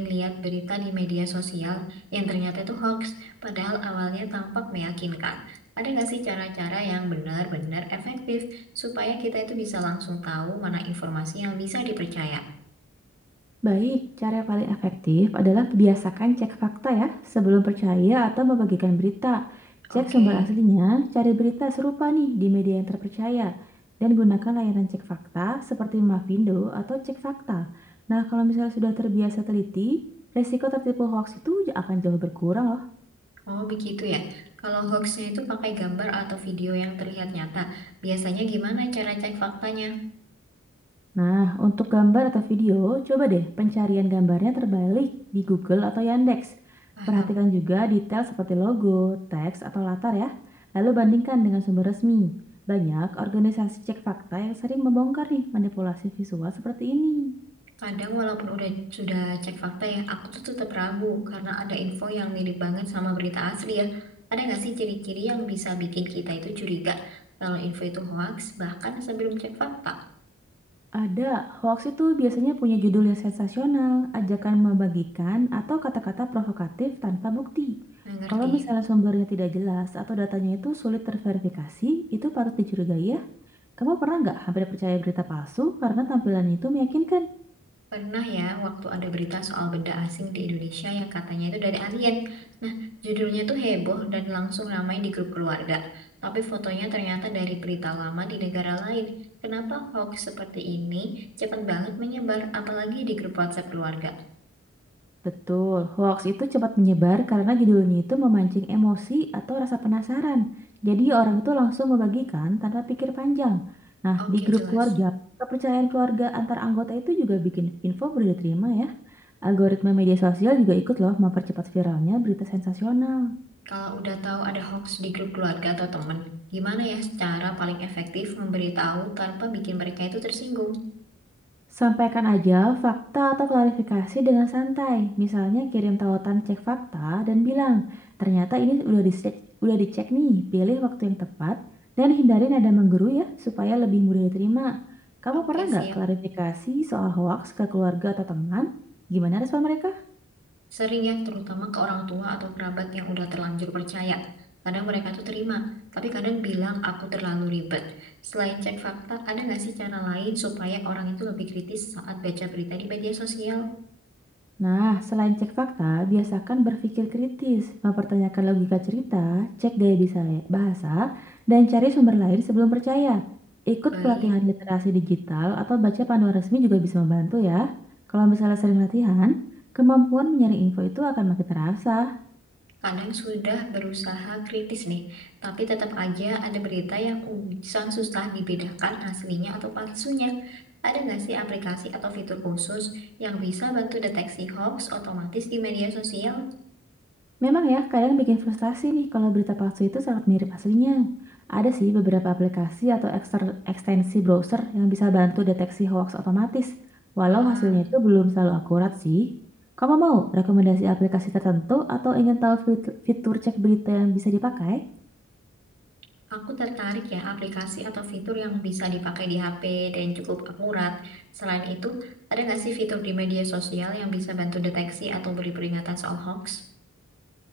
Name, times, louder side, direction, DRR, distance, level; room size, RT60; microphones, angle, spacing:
voice 1, 0.0-12.4 19.9-20.5 33.5-39.9 47.0-47.3 57.8-69.9 78.1-78.6 87.9-92.7 93.0-99.1 99.4-104.1 114.2-114.8 123.7-126.2 126.5-130.8 145.3-146.0 150.7-154.2 154.6-155.6 155.9-163.7 173.9-174.3 182.8-196.4 207.2-207.8 216.3-226.6, right 1 dB, 70° right, 3 dB, 4.0 m, -29 dB
voice 2, 13.6-23.5 24.0-27.7 28.1-30.0 30.3-32.8 41.1-45.1 45.3-46.4 47.1-50.3 50.7-52.3 52.7-53.7 54.1-57.3 70.9-77.7 78.3-81.0 81.2-83.2 83.8-87.3 105.5-110.5 110.8-113.6 114.0-115.1 115.5-118.9 119.4-121.4 121.7-123.3 131.8-139.3 139.6-141.5 142.0-144.8 145.3-148.7 149.1-150.0 164.6-173.2 173.7-177.7 178.1-179.3 179.8-182.1 197.4-201.1 201.5-206.7 207.2-209.3 209.8-214.8, equal, 10° right, 4 dB, 0.7 m, -22 dB
29.0 x 14.5 x 2.6 m, 0.63 s
head